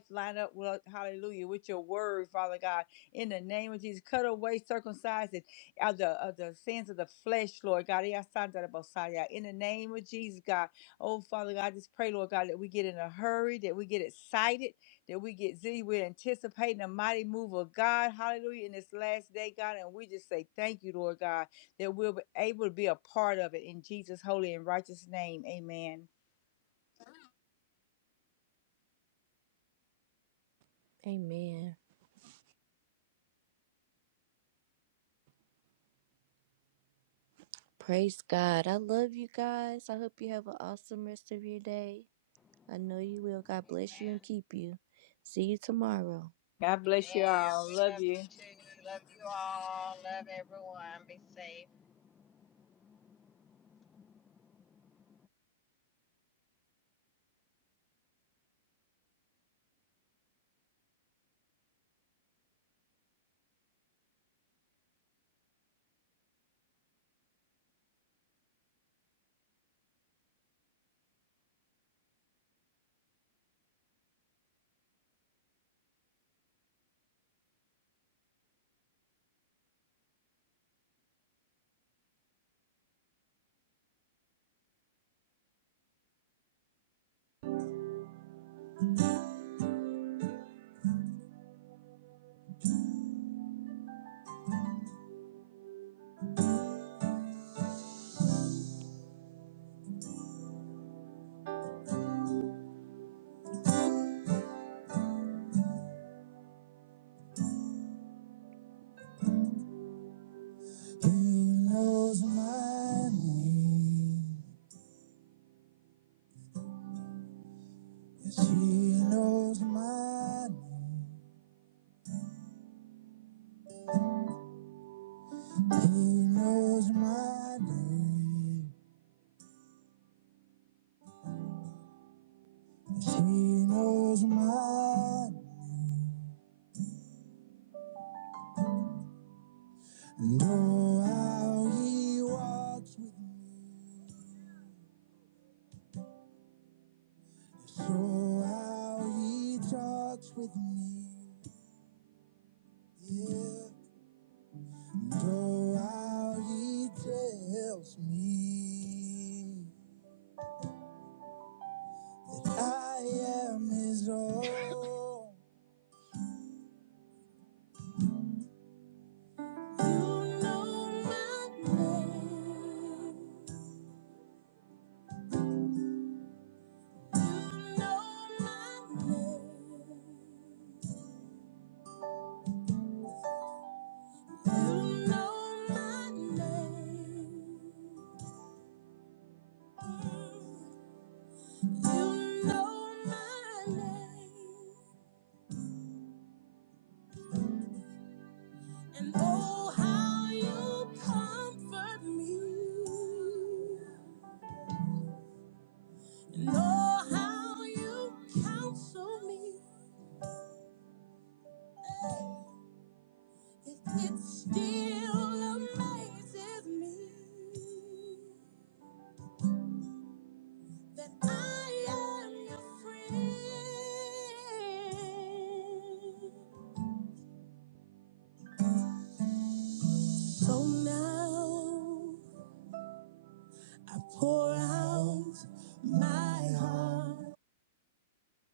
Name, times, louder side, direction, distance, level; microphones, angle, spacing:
voice 1, 0.0-26.1 46.6-48.3, left 33 dB, 45° left, 0.9 m, -35 dB
voice 2, 31.0-31.8 32.2-32.4 37.8-42.1 42.7-46.3 87.4-115.7 116.4-121.7 122.0-128.8 129.4-129.9 131.0-146.9 147.2-152.3 152.7-165.4 165.9-237.4, right 20 dB, 50° right, 0.5 m, -36 dB
voice 3, 42.4-43.1 43.9-44.2 46.8-55.3, left 7 dB, 20° left, 1.1 m, -47 dB
figure-of-eight pair, 105°, 0 cm